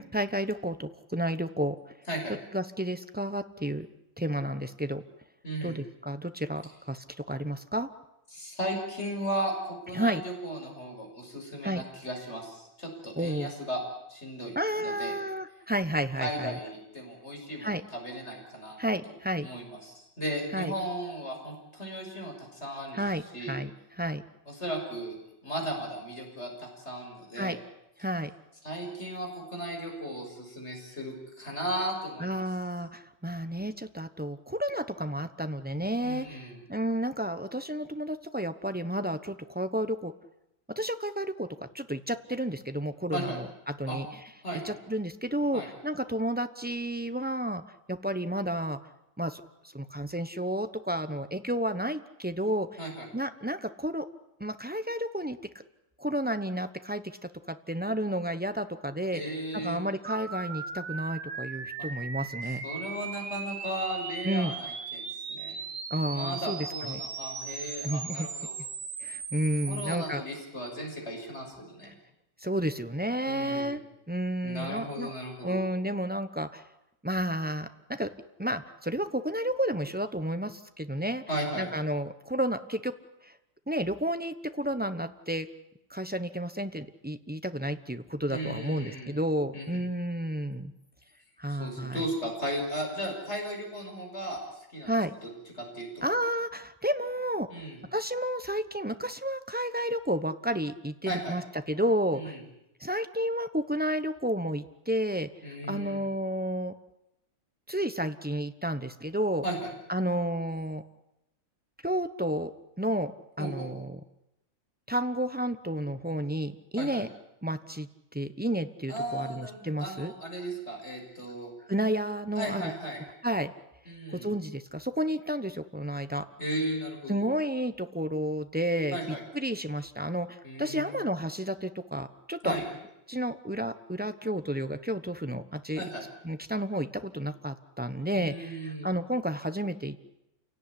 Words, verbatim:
海外旅行と国内旅行、どっちはいはい。が好きですかっていうテーマなんですけど、うん。どうですか？どちらが好きとかありますか？最近は国はい。内旅行の方がおすすめはい。な気がします。ちょっと円おお。安がしんどあいので、あ、はいはいはいはい。海外に行っても美味しいもはい。の食べれないかなはいとはい。思います。で、日はい。本は本当に美味しいものたくさんあるはいはし、いはい。おそらくまだまだ魅力はたくさんあるのはい。で、はい。最近は国内旅行をおすすめするかなと思います。ああ、まあね、ちょっとあとコロナとかもあったのでうんうね、ん。うん、なんか私の友達とかやっぱりまだちょっと海外旅行私は海外旅行とかちょっと行っちゃってるんですけども、コロナのはいはい。後にあ、はいはい。行っちゃってるんですけど、はいはい。なんか友達はやっぱりまだ、まあ、そその感染症とかの影響はないけど、はいはい。ななんかコロま、海外旅行に行ってかコロナになって帰ってきたとかってなるのが嫌だとかで、なんかあんまりええ。海外に行きたくないとかいう人あ、もいますね。それはなかなかレうん。アな意見ですね。ああ、まだそうですかね。コロナ、あ、へえ、あ、なるほど。うコん、なんか、ロナのリスクは全世界一緒なんすもんね。そうですようね。ん。うーん、なななるほどなるほど。うん、でもなんか、まあ、なんか、いまあ、それは国内旅行でも一緒だと思いますけどね。なんはいはいはい。かあの、コロナ結局ね、旅行に行ってコロナになって会社に行けませんってい言いたくないっていうことだうんうんとは思うんですけど、ううん。うんうん。ーん、そうですね。どはい。うすか、かいあ、じゃあ、海外旅行の方が好きなんではい。すか？どっちかっていうと。ああ、でも、うん。私も最近昔は海外旅行ばっかり行ってはいはい。ましたけど、うん。最近は国内旅行も行って、うあーん。の、つい最近行ったんですけど、はいはい。あの、京都の、あほうほう。の、丹後半島の方に伊根はいはい。町って伊根っていうとこあるああ、の知ってなるほど。ます？あの、あれですか、えっと船屋はいのあるとこはいはい。はい。うご存ん。知ですか？そこに行ったんですよ、この間。ええ、なるほすど。ごいいいところで、はいはい。びっくりしました。あの、う私、天ーん。橋立とか、ちょっとあっはい。ちの裏裏京都というか、京都府のあっち、はいはい。うん、北の方行ったことなかったんうで、あの、ーん。今回初めて行っ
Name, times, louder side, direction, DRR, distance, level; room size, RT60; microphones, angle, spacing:
voice 1, 0.0-1.8 2.5-3.9 4.2-5.0 5.6-7.9 9.9-10.2 11.6-11.8 13.2-13.5 14.5-16.5 17.6-17.8 18.8-19.5 20.5-20.7 22.9-23.7 24.0-24.2 27.4-27.6 28.0-28.3 32.2-36.4 36.7-40.1 40.8-41.5 41.7-44.1 44.6-47.6 47.9-48.8 49.2-49.4 49.7-52.7 53.1-54.1 54.4-55.4 56.0-57.0 57.5-59.2 59.5-62.6 64.2-64.5 65.9-67.0 67.8-68.3 69.0-70.2 72.4-73.8 74.1-75.1 75.4-76.6 77.0-78.1 78.4-81.2 81.6-82.9 83.2-83.3 83.7-85.5 85.9-90.7 91.4-92.0 94.9-95.1 96.0-97.5 97.9-101.4 101.7-102.4 102.8-106.7 107.7-109.4 109.9-110.8 111.8-112.5 112.8-113.1 113.4-114.0 114.9-117.1 117.4-120.1 121.7-122.7 123.2-123.5 124.1-126.2 127.1-132.6 133.1-135.8 136.2-140.0, equal, 10° right, 9 dB, 0.5 m, -31 dB
voice 2, 5.4-5.8 8.3-13.8 14.1-15.1 16.2-18.8 19.4-23.0 23.3-23.5 24.5-27.6 28.6-32.4 36.0-36.6 43.1-43.4 43.9-44.0 44.4-44.8 45.5-45.7 52.8-53.1 59.1-59.8 61.8-61.9 62.4-65.6 66.1-68.5 69.7-72.0 73.3-73.8 74.4-75.6 81.3-81.7 88.3-89.2 89.5-89.8 91.5-94.9 95.2-95.3 95.6-96.1 97.5-97.8 101.1-101.3 102.1-102.4 105.4-106.0 109.4-109.7 113.4-113.7 116.8-117.0 118.9-121.5 122.3-123.0 123.8-124.3 126.4-127.2 128.9-129.2 130.4-130.9 132.4-132.6 135.8-136.0 138.1-138.9, right 1 dB, 35° left, 1 dB, 6.8 m, -36 dB
sound 1, 60.0-69.9, right 5 dB, 70° right, 2.4 m, -38 dB
29.0 x 17.5 x 9.9 m, 0.87 s
omnidirectional pair, 2.0 m